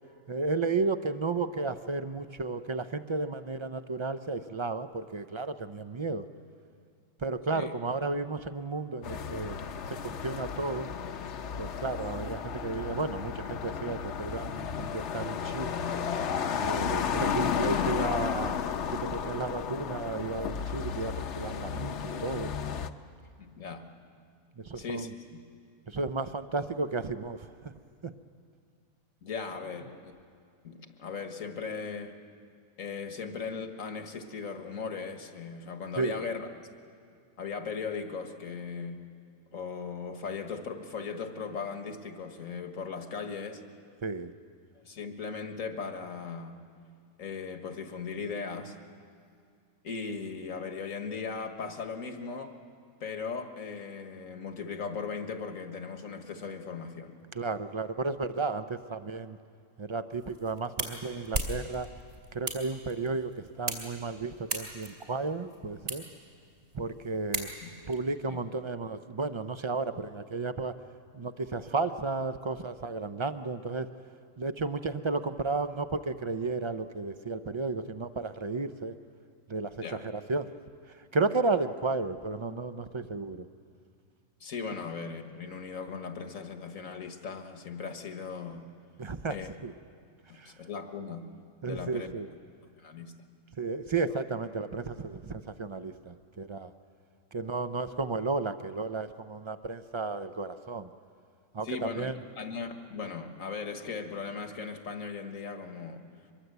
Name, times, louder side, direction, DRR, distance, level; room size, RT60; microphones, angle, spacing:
voice 1, 0.3-6.3 7.2-9.6 9.9-10.9 11.6-15.7 16.6-18.6 18.9-22.5 24.6-25.1 25.9-27.7 28.0-28.1 36.0-36.2 44.0-44.3 57.3-59.4 59.8-61.9 62.3-66.1 66.7-67.5 67.9-70.8 71.1-73.9 74.4-78.9 79.5-80.5 80.9-83.5 89.0-89.4 89.6-89.7 90.3-90.6 91.6-92.3 93.6-96.7 97.3-100.9 101.5-102.1, right 3 dB, 40° right, 11 dB, 0.4 m, -33 dB
sound 1, 9.0-22.9, left 7 dB, 65° left, 1.1 m, -33 dB
voice 2, 23.4-23.9 24.8-25.1 29.2-30.1 30.6-32.2 32.8-36.5 37.4-39.0 39.5-43.6 44.8-46.6 47.2-48.8 49.8-52.5 53.0-57.2 67.6-67.7 68.3-68.4 79.8-80.1 84.4-88.7 89.3-89.5 90.3-91.3 91.7-92.1 92.8-93.1 101.6-102.1 102.4-106.0, left 5 dB, 80° left, 6 dB, 1.9 m, -38 dB
sound 2, 60.1-67.9, right 2 dB, 55° right, 3.6 m, -39 dB
24.0 x 22.0 x 8.1 m, 2.2 s
omnidirectional pair, 1.4 m